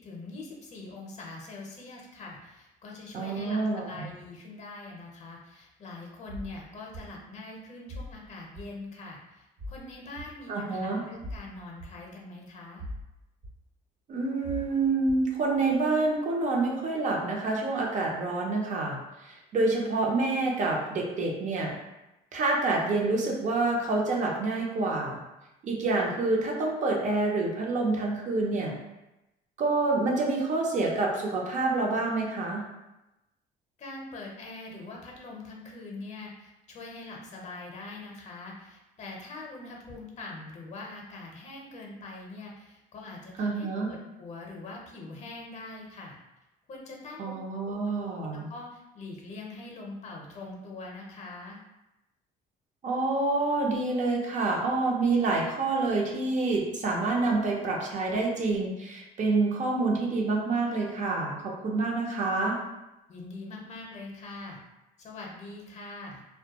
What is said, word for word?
ถึง ยี่สิบสี่ องศาเซลเซียสค่ะก็จะช่วยให้หลับสบายดีขึ้นได้นะคะหลายคนเนี่ยก็จะหลับง่ายขึ้นช่วงอากาศเย็นค่ะคนในบ้านมีปัญหาเรื่องการนอนคล้ายกันไหมคะอืมคนในบ้านก็นอนไม่ค่อยหลับนะคะช่วงอากาศร้อนนะคะโดยเฉพาะแม่กับเด็กๆเนี่ยถ้าอากาศเย็นรู้สึกว่าเขาจะหลับง่ายกว่าอีกอย่างคือถ้าต้องเปิดแอร์หรือพัดลมทั้งคืนเนี่ยก็มันจะมีข้อเสียกับสุขภาพเราบ้างไหมคะการเปิดแอร์หรือว่าพัดลมทั้งคืนเนี่ยช่วยให้หลับสบายได้นะคะแต่ถ้าอุณหภูมิต่ำหรือว่าอากาศแห้งเกินไปเนี่ยก็อาจจะทำให้อะฮะปวดหัวหรือว่าผิวแห้งได้ค่ะควรจะตั้งอ๋อ อุณหภูมิดีแล้วก็หลีกเลี่ยงให้ลมเป่าตรงตัวนะคะ อ๋อดีเลยค่ะอ้อมีหลายข้อเลยที่สามารถนำไปปรับใช้ได้จริงเป็นข้อมูลที่ดีมากๆเลยค่ะขอบคุณมากนะคะยินดีมากๆเลยค่ะ สวัสดีค่ะ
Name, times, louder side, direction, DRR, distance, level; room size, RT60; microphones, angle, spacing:
voice 1, 0.0-12.8 33.8-46.2 46.7-47.3 47.6-47.8 48.2-51.6 63.1-64.6 65.0-66.2, left 2 dB, 45° left, -1 dB, 0.6 m, -43 dB
voice 2, 3.1-3.9 10.5-11.0 14.1-21.8 22.3-25.2 25.6-28.7 29.6-32.7 43.4-44.0 47.2-48.5 52.8-62.6, right 3 dB, 45° right, -1 dB, 0.5 m, -27 dB
sound 1, 6.3-6.5 6.9-7.1 7.9-8.1 8.6-8.7 9.6-9.8 10.2-10.3 11.2-11.4 11.8-11.9 12.8-13.1 13.4-13.5 14.4-14.7 15.1-15.2, equal, 65° right, 1.0 m, -39 dB
2.2 x 2.2 x 2.8 m, 0.96 s
cardioid pair, 110°, 17 cm